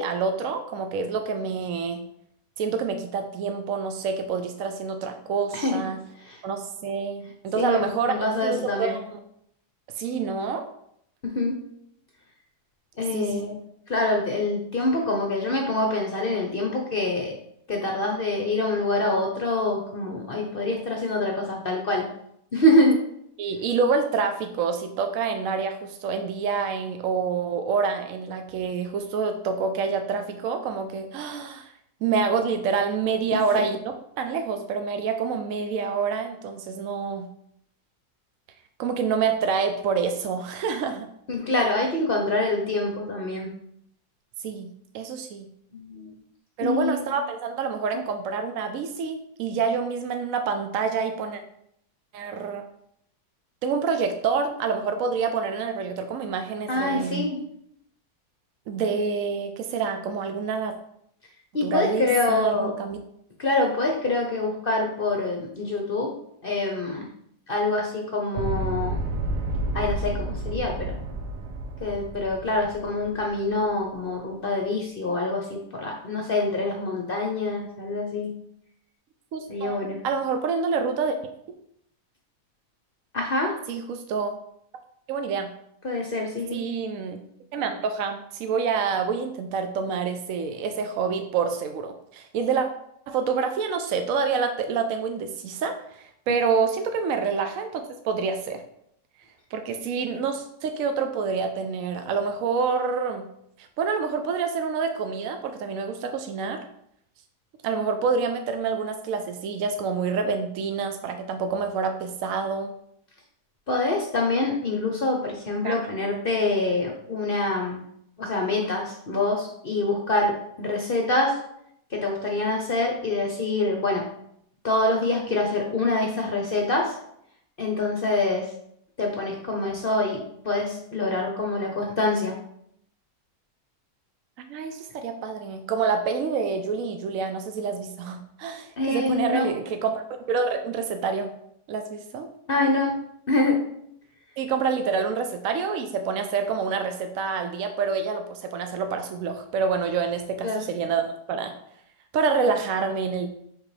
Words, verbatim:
al otro, como que es lo que me siento que me quita tiempo, no sé, que podría estar haciendo otra cosa, no sé. Entonces sí, a lo mejor... Me pasa eso también. Sí, ¿no? Uh-huh. Eh, sí. Claro, el tiempo, como que yo me pongo a pensar en el tiempo que, que tardás de ir a un lugar a otro, como, ay, podría estar haciendo otra cosa, tal cual. Y, y luego el tráfico, si toca en área justo en día en- o hora en la que justo tocó que haya tráfico, como que ¡ah! Me hago literal media hora y Sí. no tan lejos, pero me haría como media hora, entonces no, como que no me atrae por eso. Claro, hay que encontrar el tiempo también. Sí, eso sí. Pero bueno, Y estaba pensando a lo mejor en comprar una bici y ya yo misma en una pantalla y poner... Tengo un proyector, a lo mejor podría poner en el proyector como imágenes ay, de, sí. de, ¿qué será? Como alguna Y puedes, naturaleza, algún creo, camino. claro, puedes creo que buscar por eh, YouTube em, algo así como, ay, no sé cómo sería, pero, que, pero claro, así como un camino, como ruta de bici o algo así, por, la- no sé, entre las montañas, algo así, sería Justo, bueno. a lo mejor poniéndole ruta de... Ajá, Sí, justo. Qué buena idea. puede ser, sí. Sí, mm, se me antoja. Sí, voy a, voy a intentar tomar ese, ese hobby por seguro. Y el de la fotografía, no sé, todavía la, te- la tengo indecisa, pero siento que me relaja, entonces podría ser. Porque sí, no sé qué otro podría tener. A lo mejor, bueno, a lo mejor podría ser uno de comida, porque también me gusta cocinar. A lo mejor podría meterme algunas clasecillas como muy repentinas para que tampoco me fuera pesado. Podés también incluso, por ejemplo, ponerte una, o sea, metas vos y buscar recetas que te gustarían hacer y decir, bueno, todos los días quiero hacer una de esas recetas, entonces te pones como eso y puedes lograr como la constancia. Ah, eso estaría padre. Como la peli de Julie y Julia, no sé si la has visto. Que se pone Eh, a reali- no, que compra un libro re- un recetario. ¿La has visto? ay, no. Sí, compra literal un recetario y se pone a hacer como una receta al día, pero ella lo, pues, se pone a hacerlo para su blog. Pero bueno, yo en este caso Claro. sería nada más para, para relajarme en el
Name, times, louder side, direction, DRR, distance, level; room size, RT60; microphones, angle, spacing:
voice 1, 0.0-2.0 2.6-6.0 6.4-9.2 10.0-10.6 13.1-13.4 23.4-31.7 32.0-37.3 38.8-41.1 44.4-44.7 44.9-45.5 46.6-51.4 52.1-52.6 53.6-57.3 58.7-60.7 61.6-63.0 79.3-81.1 81.5-81.6 83.7-84.4 85.1-85.5 86.5-87.2 87.5-92.7 93.1-98.6 99.5-103.3 103.6-106.6 107.6-112.7 115.6-115.7 134.4-140.0 140.3-141.3 141.7-142.3 144.4-151.0 151.3-151.5 152.1-153.3, right 5 dB, 70° right, 6 dB, 0.9 m, -27 dB
voice 2, 7.5-9.0 11.2-11.6 13.0-13.5 13.9-17.3 17.7-22.1 22.5-23.0 33.5-33.6 41.3-43.5 45.7-46.2 46.6-47.1 56.7-57.4 61.5-62.7 63.4-66.1 66.4-67.0 67.5-69.0 69.7-71.0 71.8-78.3 79.5-80.0 83.1-83.6 85.8-86.6 113.7-117.8 118.2-121.4 121.9-124.1 124.6-127.0 127.6-128.5 129.0-132.3 138.8-139.5 142.5-143.0 143.3-143.6 144.9-145.0 150.4-150.6, left 2 dB, 45° left, 1 dB, 0.8 m, -25 dB
sound 1, 68.4-73.6, right 2 dB, 85° right, 1.2 m, -30 dB
7.9 x 3.7 x 3.2 m, 0.72 s
omnidirectional pair, 1.7 m